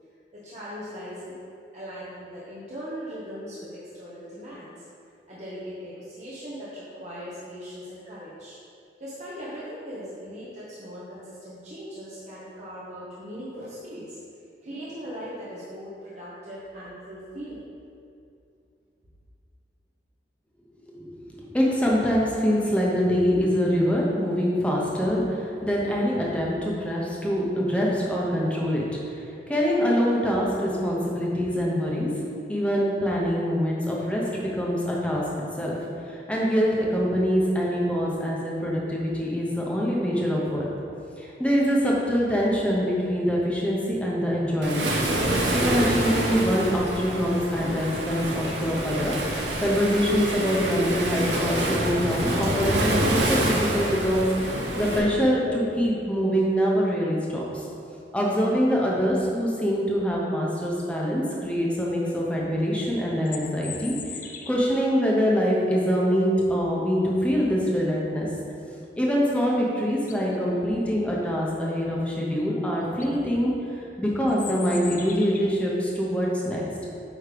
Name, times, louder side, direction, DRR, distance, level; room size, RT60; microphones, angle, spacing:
voice 1, 0.3-1.3 1.7-4.9 5.3-8.6 9.0-14.2 14.6-17.7, equal, 40° right, -9 dB, 1.1 m, -39 dB
voice 2, 20.9-28.9 29.5-32.1 32.5-35.2 35.6-35.7 36.1-40.6 41.2-44.9 45.3-49.1 49.6-54.3 54.8-57.6 58.1-63.9 64.5-68.3 69.0-73.5 74.0-76.6, equal, 5° left, -4 dB, 1.0 m, -24 dB
Waves surf, 44.6-55.0, right 1 dB, 80° right, 1.1 m, -27 dB
sound 1, 63.1-64.9 69.4-69.5 69.9-70.4 72.4-72.5 72.8-73.1 74.3-75.7, left 7 dB, 50° left, 0.6 m, -40 dB
8.3 x 3.2 x 5.2 m, 2.6 s
head